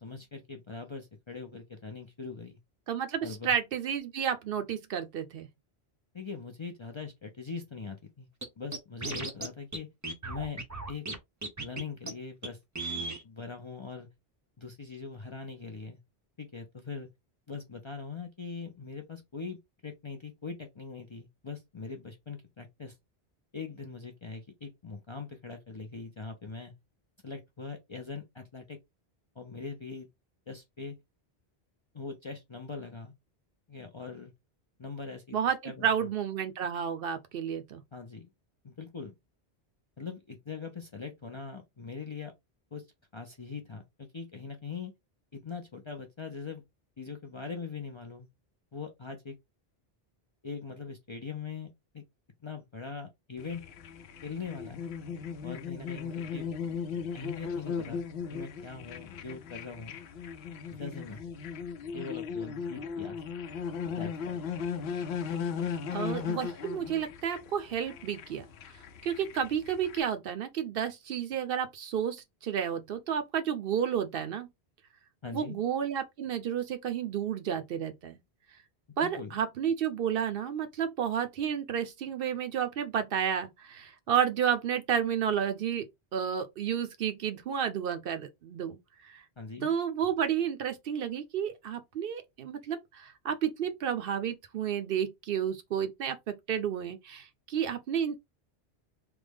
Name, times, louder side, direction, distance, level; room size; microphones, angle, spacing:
voice 1, 0.0-2.6 3.2-3.5 6.1-8.3 8.6-9.9 10.3-10.6 10.9-11.0 11.6-12.6 13.2-14.1 14.6-16.0 16.4-17.1 17.5-23.0 23.5-26.7 27.2-28.8 29.4-30.1 30.5-31.0 31.9-33.1 33.7-34.3 34.8-35.4 35.6-36.1 37.9-38.3 38.6-39.1 40.0-42.3 42.7-42.8 43.1-44.9 45.3-46.6 47.0-48.3 48.7-49.4 50.4-51.7 51.9-52.0 52.4-53.6 54.2-54.8 55.4-56.5 57.1-58.0 58.3-60.0 60.7-61.2 61.9-63.2 63.9-64.4 75.2-75.6 79.0-79.4 89.4-89.7, left 5 dB, 40° left, 0.4 m, -41 dB
voice 2, 2.9-5.5 35.3-37.8 65.9-68.4 69.0-74.5 75.3-78.2 79.0-85.8 86.1-88.8 89.0-89.2 89.6-98.2, right 8 dB, 65° right, 0.7 m, -31 dB
Scratching (performance technique), 8.4-8.5 8.7-9.5 9.7-9.8 10.0-11.2 11.4-11.8 12.1-12.2 12.4-12.5 12.7-13.2, right 2 dB, 25° right, 0.5 m, -35 dB
sound 1, 53.4-70.0, left 6 dB, 75° left, 0.9 m, -37 dB
3.4 x 2.1 x 3.4 m
omnidirectional pair, 1.1 m